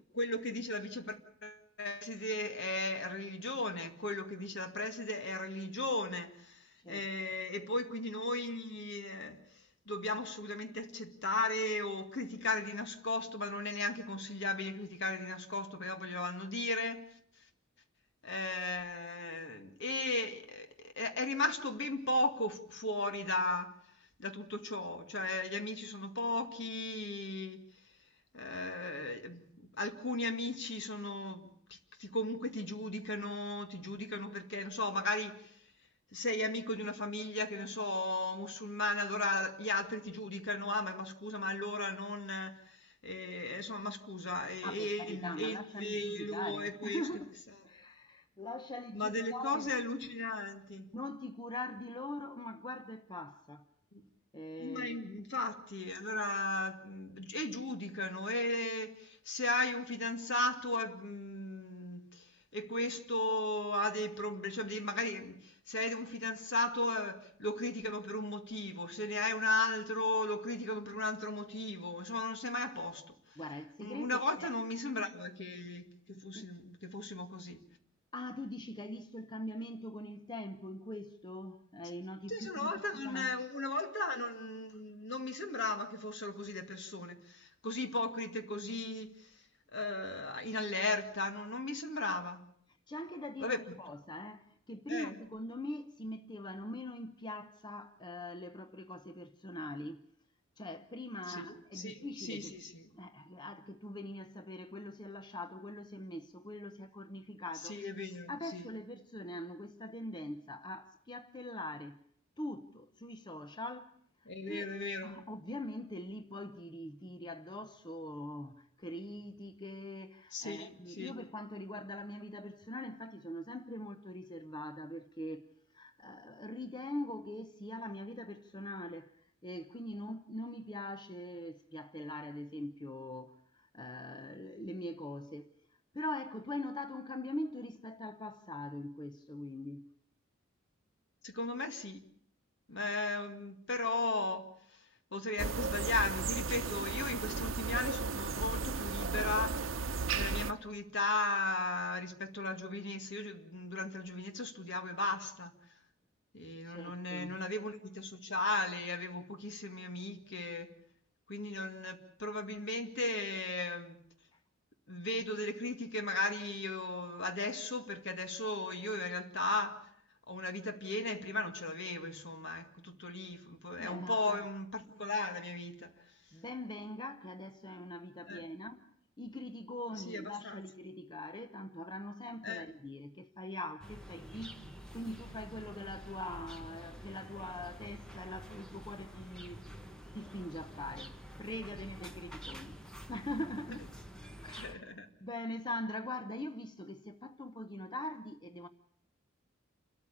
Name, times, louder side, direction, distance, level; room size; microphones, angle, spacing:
voice 1, 0.1-6.6 6.9-9.4 9.9-17.1 18.2-23.7 24.2-27.6 28.3-29.4 29.8-35.5 36.1-42.8 43.0-47.0 48.9-50.9 54.6-62.3 62.5-73.0 73.8-77.6 82.3-89.1 89.7-92.4 93.4-93.6 94.9-95.2 101.3-102.8 107.7-108.7 114.3-115.2 120.3-121.1 141.2-142.0 142.7-144.5 145.1-149.6 150.1-155.5 156.3-160.7 161.3-164.0 164.9-169.8 170.3-175.9 178.3-178.4 180.1-180.6 182.4-182.7 194.6-195.1, left 2 dB, 60° left, 2.1 m, -36 dB
voice 2, 44.6-47.4 47.6-49.7 50.9-53.7 54.3-55.0 73.4-74.5 76.3-76.5 78.1-83.4 92.9-100.1 100.6-102.6 102.9-107.9 108.3-112.0 112.4-113.9 114.5-125.5 125.7-135.5 135.9-139.9 156.6-157.3 173.8-174.4 176.3-178.9 179.2-189.6 190.1-192.8 193.1-193.9 194.4-194.9 195.2-198.7, left 1 dB, 20° left, 0.8 m, -43 dB
sound 1, 145.4-150.5, right 4 dB, 70° right, 0.9 m, -35 dB
sound 2, 183.8-194.7, equal, 5° left, 1.2 m, -49 dB
28.5 x 13.5 x 8.5 m
head